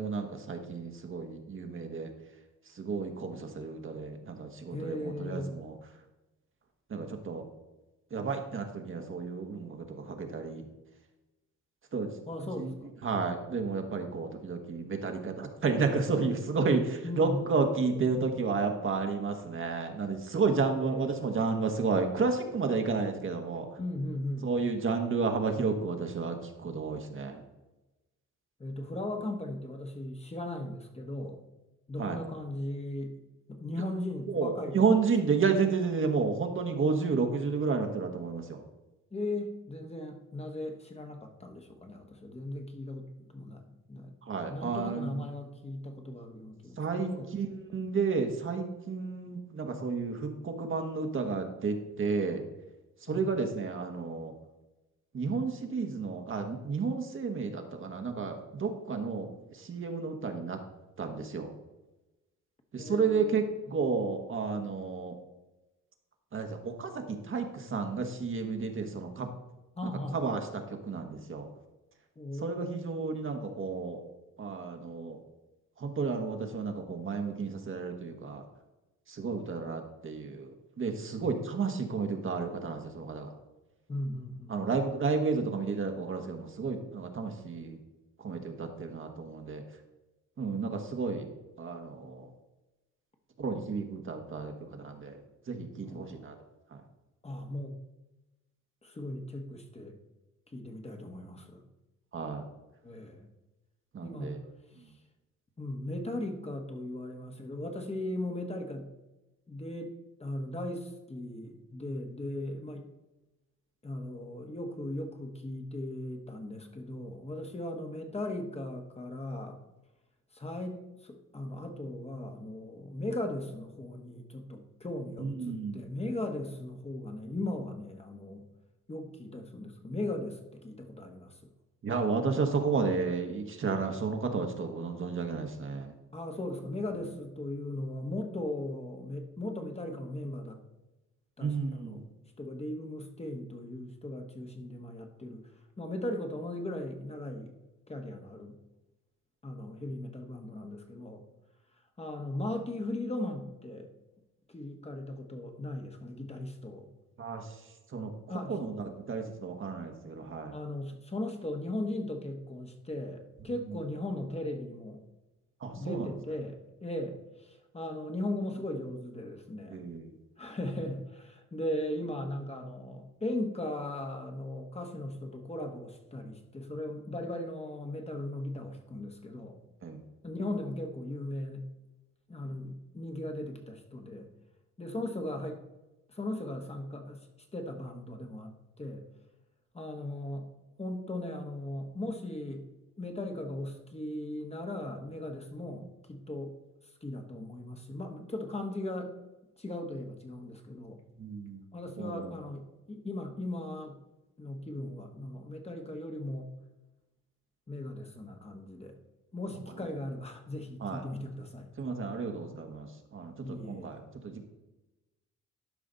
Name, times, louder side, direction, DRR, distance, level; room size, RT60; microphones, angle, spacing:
voice 1, 0.0-2.1 2.7-5.7 6.9-7.4 8.1-10.7 11.9-12.1 12.6-12.7 13.0-23.8 24.4-27.4 32.0-32.2 34.3-38.6 44.2-45.3 46.8-52.4 53.0-54.3 55.1-60.6 61.0-61.5 62.7-63.5 63.7-65.2 66.3-69.3 70.1-71.5 72.4-74.0 74.4-75.2 75.8-78.4 79.1-83.3 84.5-87.8 88.2-89.6 90.4-91.3 91.6-92.3 93.4-95.2 95.5-96.3 102.1-102.4 103.9-104.4 125.2-125.8 131.8-135.9 141.4-142.0 157.2-157.6 157.9-158.1 158.5-160.6 165.6-166.1 169.7-170.1 179.8-180.0 201.2-201.6 202.0-202.3 210.8-211.0 211.8-214.4, right 4 dB, 40° right, 4 dB, 1.3 m, -32 dB
voice 2, 4.7-5.6 12.3-12.9 17.0-17.5 20.7-21.4 23.8-24.7 28.6-31.4 31.9-33.2 33.5-34.8 39.1-43.6 43.9-44.1 44.5-47.3 47.7-47.8 53.1-53.2 62.8-63.7 69.8-70.2 72.2-72.8 83.9-84.6 95.8-96.2 97.2-97.8 98.8-100.0 100.5-101.6 102.8-103.3 104.0-104.4 105.6-108.9 109.5-109.9 110.2-112.9 113.8-119.6 120.3-128.4 128.9-131.3 136.1-140.6 141.4-142.0 142.4-145.4 145.8-147.5 147.9-148.6 149.4-151.2 152.0-153.9 154.5-156.9 158.3-158.6 160.5-165.0 165.8-169.8 170.4-179.6 180.2-181.7 182.3-184.3 184.8-185.6 186.1-187.3 187.5-189.0 189.7-190.5 190.8-192.7 193.0-196.5 197.0-199.1 199.6-201.0 201.7-204.0 204.4-206.5 207.7-209.0 209.3-211.7 213.4-213.9, left 1 dB, 20° left, 4 dB, 1.2 m, -38 dB
12.0 x 5.0 x 3.9 m, 1.0 s
cardioid pair, 90°, 30 cm